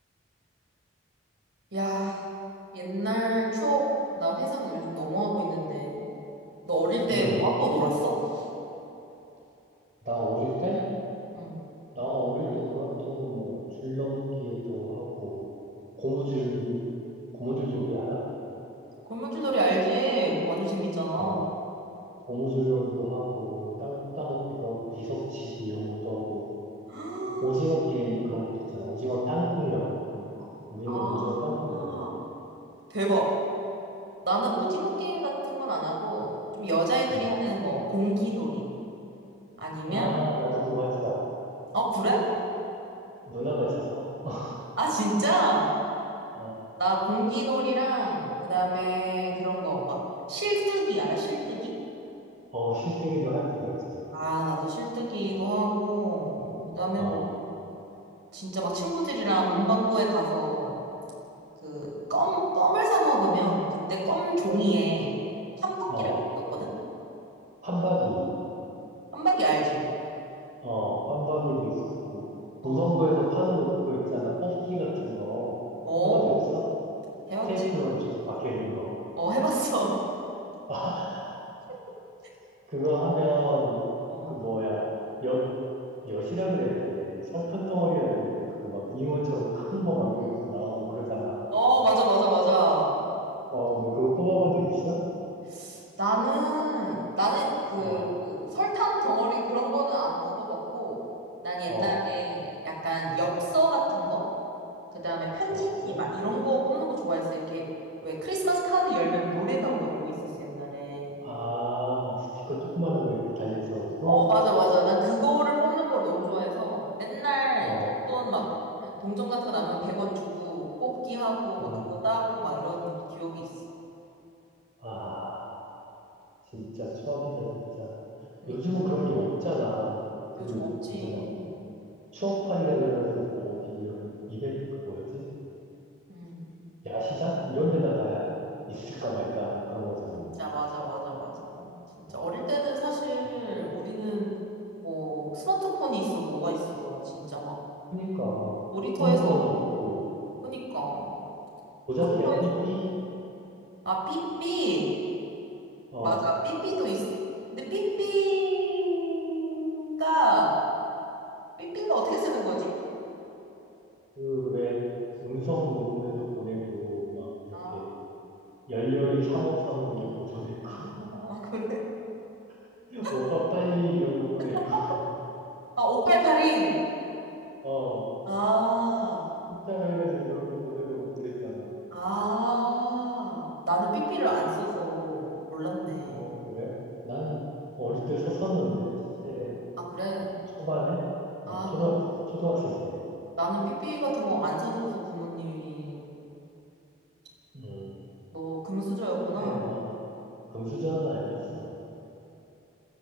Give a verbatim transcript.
야, 옛날 추억, 나 회상 요즘 너무 하고 있는데, 너 어릴 때 뭐 음, 하고 놀았어? 나 어릴 때? 응. 나 어릴 때 놀았던 뭐 줄넘기도 하고 고무줄 고무줄 놀이 알아? 골목줄놀이 알지? 완전 재밌잖아. 어, 고무줄 놀이도 하고 땅 따먹기도 하고 비석치기 이런 것도 하고 오징어 게임 그런 것도 있잖아. 오징어 땅굴이라고 그런 거. 우리는 오징어 땅굴이라고 해. 아, 대박. 나는 오징어 게임 같은 건 안 하고, 좀 여자애들이 어. 하는 뭐, 공기놀이. 아니면, 아, 나도 그거 했어. 어, 그래? 누나가 있었어. 아, 진짜? 어, 나 공기놀이랑, 그 다음에 그런 거, 막, 실뜨기 알아? 실뜨기? 어, 실뜨기도 할 때가 있었어. 아, 나도 실뜨기도 하고, 그 다음에 뭐, 어, 진짜 막 친구들이랑 문방구에 가서 그 껌, 껌을 사 먹으면 그때 껌 종이에 판박기라고 어, 있었거든? 판박이. 판박기 알지? 어, 판박이도 있었고 문방구에서 파는 거 그거 있잖아. 뽑기 같은 거 해본 적 어, 있어? 해봤지. 테이프로 쭉 박혀 있는 거. 어, 해봤어. 그거 하면 그 어, 뭐야 여 엿이라 그래야 돼. 설탕 덩어리라 그래야 돼. 그 막 잉어처럼 큰 거 막 이렇게 나오고 그러잖아. 어, 맞아, 맞아, 맞아. 어, 너 그거 뽑아본 적 있어? 나는, 나는 어, 그 설탕 덩어리 그런 거는 안 먹어봤고, 난 어, 옛날에 약간 엽서 같은 거? 그 다음에 편지지 막 이런 거 뽑는 거 좋아했어. 이렇게 왜 크리스마스 카드 열면 노래 나오고 이런 거 있었어, 옛날에. 아, 막 스티커 조그마한 거 이렇게 달려있어가지고. 어, 맞아, 맞아. 난 그거를 뽑는 걸 너무 좋아해서 맨날 어, 용돈 막 동전 같은 거 나면 백 원 주고 뽑기 하고 막 음, 그거 따고 막 이런 기억이 있어. 아, 진짜 추억이다, 진짜. 요즘은 그러니까. 그런 게 없잖아. 요즘 그, 그 막, 없지. 추억팔이라 그래가지고 뭐 어디 이런 이벤트 그 뭐였지? 음, 야시장? 이런 데나 가야 있을까 말까 그런 거잖아. 진짜 맞아, 맞아, 맞아. 진짜 어릴 때는 사실 우리는 뭐 스마트폰이 있어 뭐가 있어. 진짜 막 그니까 놀이터에서 컴퓨터도 없고 그니까 고작이야 놀이터에서 삐삐. 아 삐삐 어, 맞아 삐삐도 있어. 근데 삐삐가 삐삐가 어떻게 쓰는 거지? 그 왜 음성 녹음해서 보내고 막 이렇게 아, 열렬히 상호상호 이렇게 보내고 아 그래? 어 빠빠이 이런 거 보내고 아 오팔팔일 어 아, 숫자를 이런 거 보내고 그랬잖아. 아 나는 삐삐를 안 써서 몰랐네. 어 그래? 나는 어릴 때 썼었는데 제 아 그래? 초반에 어 아 초등 초등학생 때. 나는 삐삐 같은 거 안 사줘서 부모님이 음 너 금수저였구나. 그때는 금수저는 아니었어.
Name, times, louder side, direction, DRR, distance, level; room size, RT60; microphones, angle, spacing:
voice 1, 1.7-2.2 2.7-3.9 4.2-6.0 6.7-8.2 11.3-11.6 19.1-21.4 26.9-27.5 30.9-32.1 32.9-33.3 34.2-38.7 39.6-40.1 41.7-42.2 44.8-45.7 46.8-50.0 50.3-51.7 54.1-57.2 58.3-60.8 61.6-63.6 63.9-65.1 65.6-66.1 66.5-66.7 69.1-69.9 72.6-72.8 75.8-76.4 77.3-77.5 79.2-79.9 84.1-84.4 91.5-93.0 95.5-101.0 101.4-104.2 105.0-107.6 108.0-110.1 110.4-111.2 114.0-117.7 118.1-118.5 118.8-121.7 122.0-123.4 128.4-128.5 130.4-131.5 136.1-136.5 140.1-141.7 142.1-144.3 144.8-147.5 148.7-149.6 150.4-151.2 152.0-152.6 153.8-154.9 156.0-157.0 157.5-160.6 161.6-162.7 167.5-167.8 170.7-171.8 174.5-174.7 175.8-176.8 178.3-179.3 181.9-186.2 189.8-190.3 191.5-191.9 193.4-196.0 198.3-199.6, right 1 dB, 65° right, -2 dB, 5.7 m, -27 dB
voice 2, 7.1-7.4 10.1-10.8 11.9-15.4 16.0-16.8 17.3-18.2 21.2-21.4 22.3-26.5 27.3-29.8 30.1-30.3 30.7-32.1 37.1-37.3 39.8-41.2 43.3-44.5 46.3-46.6 52.5-54.0 57.0-57.2 65.9-66.2 67.6-68.3 70.6-71.8 72.1-72.2 72.6-75.5 76.0-76.6 77.4-78.9 80.7-81.2 82.7-83.8 84.3-84.8 85.2-85.5 86.0-91.5 93.5-95.0 97.8-98.1 101.7-102.0 105.5-106.0 111.2-114.2 117.6-117.9 121.6-121.9 124.8-125.6 126.5-127.5 127.8-127.9 128.5-130.0 130.3-131.2 132.1-135.3 136.8-138.3 138.7-140.3 142.1-142.3 147.9-148.6 149.0-150.1 151.9-152.8 155.9-156.2 164.2-164.8 165.2-167.8 168.7-170.9 172.9-174.8 177.6-178.1 179.7-181.8 186.0-186.7 187.0-187.4 187.8-188.9 189.2-189.6 190.6-191.0 191.5-192.0 192.3-193.0 197.5-198.0 199.4-199.8 200.5-201.7, equal, 40° right, -5 dB, 3.6 m, -30 dB
27.5 x 13.5 x 7.9 m, 3.0 s
head